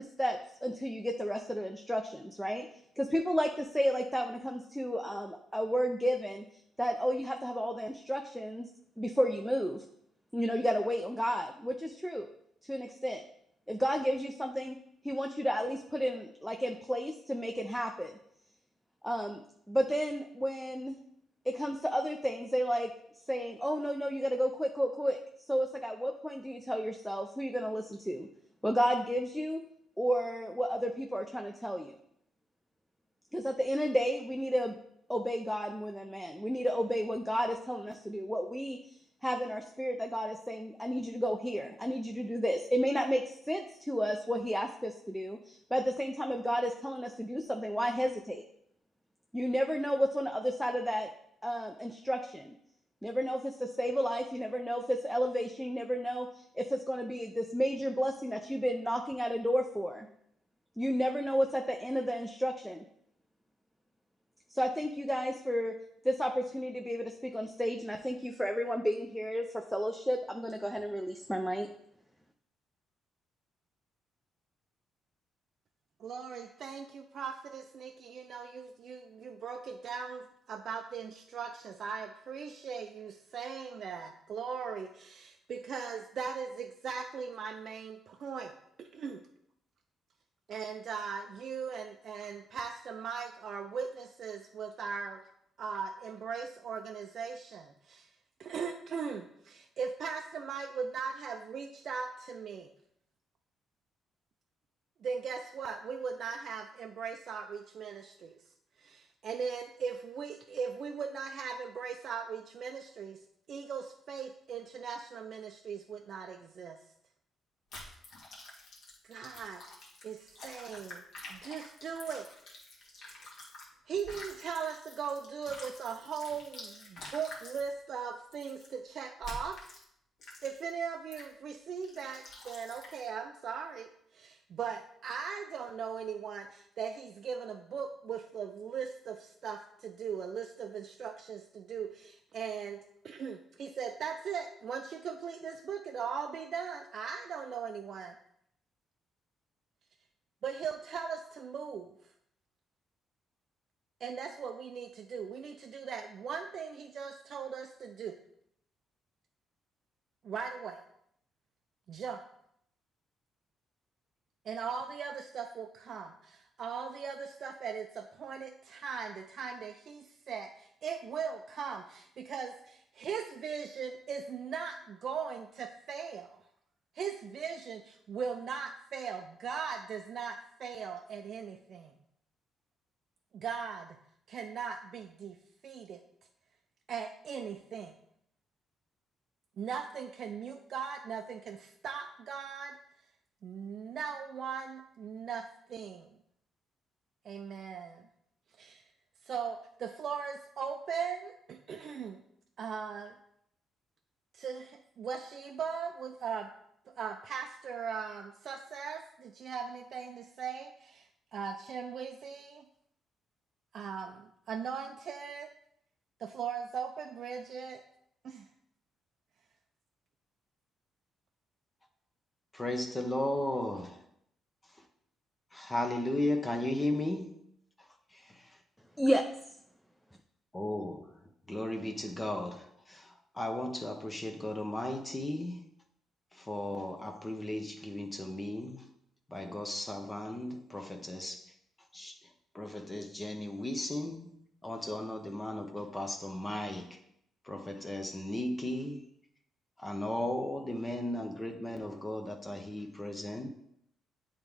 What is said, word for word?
steps until you get the rest of the instructions, right? Because people like to say it like that when it comes to um, a word given, that, oh, you have to have all the instructions before you move. You know, you got to wait on God, which is true to an extent. If God gives you something, he wants you to at least put in, like, in place to make it happen. Um, but then when it comes to other things, they like saying, oh, no, no, you got to go quick, quick, quick. So it's like, at what point do you tell yourself who you're going to listen to? What God gives you or what other people are trying to tell you? Because at the end of the day, we need to obey God more than man. We need to obey what God is telling us to do, what we have in our spirit that God is saying, I need you to go here. I need you to do this. It may not make sense to us what he asked us to do, but at the same time, if God is telling us to do something, why hesitate? You never know what's on the other side of that um, instruction. Never know if it's to save a life. You never know if it's elevation. You never know if it's going to be this major blessing that you've been knocking at a door for. You never know what's at the end of the instruction. So I thank you guys for this opportunity to be able to speak on stage, and I thank you for everyone being here for fellowship. I'm going to go ahead and release my mic. Glory, thank you, Prophetess Nikki. You know, you you you broke it down about the instructions. I appreciate you saying that. Glory, because that is exactly my main point. And uh, you and, and Pastor Mike are witnesses with our uh, Embrace organization. If Pastor Mike would not have reached out to me, then guess what? We would not have Embrace Outreach Ministries. And then if we if we would not have Embrace Outreach Ministries, Eagles Faith International Ministries would not exist. God is saying, just do it. He didn't tell us to go do it with a whole book list of things to check off. If any of you received that, then okay, I'm sorry. But I don't know anyone that he's given a book with a list of stuff to do, a list of instructions to do. And he said, that's it. Once you complete this book, it'll all be done. I don't know anyone. But he'll tell us to move. And that's what we need to do. We need to do that one thing he just told us to do. Right away. Jump. And all the other stuff will come. All the other stuff at its appointed time, the time that he set, it will come. Because his vision is not going to fail. His vision will not fail. God does not fail at anything. God cannot be defeated at anything. Nothing can mute God. Nothing can stop God. No one, nothing. Amen. So the floor is open uh, to Washiba with uh, uh, Pastor um, Success. Did you have anything to say? Uh, Chimwizi, um, Anointed. The floor is open. Bridget. Praise the Lord. Hallelujah. Can you hear me? Yes. Oh, glory be to God. I want to appreciate God Almighty for a privilege given to me by God's servant, prophetess, prophetess Jenny Wilson. I want to honor the man of God, Pastor Mike, prophetess Nikki, and all the men and great men of God that are here present.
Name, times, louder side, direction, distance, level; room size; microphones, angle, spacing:
voice 1, 0.0-2.7 3.0-6.4 6.8-8.7 9.0-9.8 10.3-12.3 12.6-13.2 13.7-14.8 15.0-18.2 19.0-21.0 21.5-22.9 23.3-25.2 25.5-28.3 28.6-29.6 30.0-31.9 33.3-34.7 35.1-38.8 39.2-48.4 49.3-51.1 51.4-52.5 53.0-60.1 60.8-62.8 64.5-65.7 66.0-69.5 69.7-71.7 229.0-229.3, equal, ahead, 0.5 m, -32 dB
voice 2, 76.0-89.2 90.5-95.2 95.6-98.1 98.4-102.7 105.0-108.3 108.8-113.2 113.5-116.8 119.0-119.6 120.0-121.0 121.3-122.3 123.9-129.7 130.4-148.1 150.4-151.9 154.0-158.2 160.2-160.8 161.9-162.2 164.5-176.4 176.9-181.9 183.3-184.0 184.3-185.4 185.6-186.0 186.9-187.9 189.6-192.8 193.4-196.1 197.2-198.0 198.6-198.8 199.2-202.2 202.6-203.2 204.3-206.5 207.0-211.1 211.3-212.6 213.7-215.5 216.2-217.8 218.2-218.5, right 6 dB, 60° right, 0.4 m, -39 dB
sound 1, 117.7-123.7 124.0-127.7 128.3-128.7 129.2-129.8 130.2-130.7 131.1-131.3 131.8-133.1, left 2 dB, 65° left, 1.8 m, -48 dB
voice 3, 222.5-224.0 225.5-227.3 230.5-231.0 231.5-232.6 232.9-233.0 233.4-235.6 236.5-238.8 239.3-241.4 241.9-242.1 242.5-244.3 244.6-246.9 247.5-249.0 249.8-253.5, left 1 dB, 20° left, 0.8 m, -35 dB
8.7 x 3.6 x 3.4 m
cardioid pair, 90°, 0 cm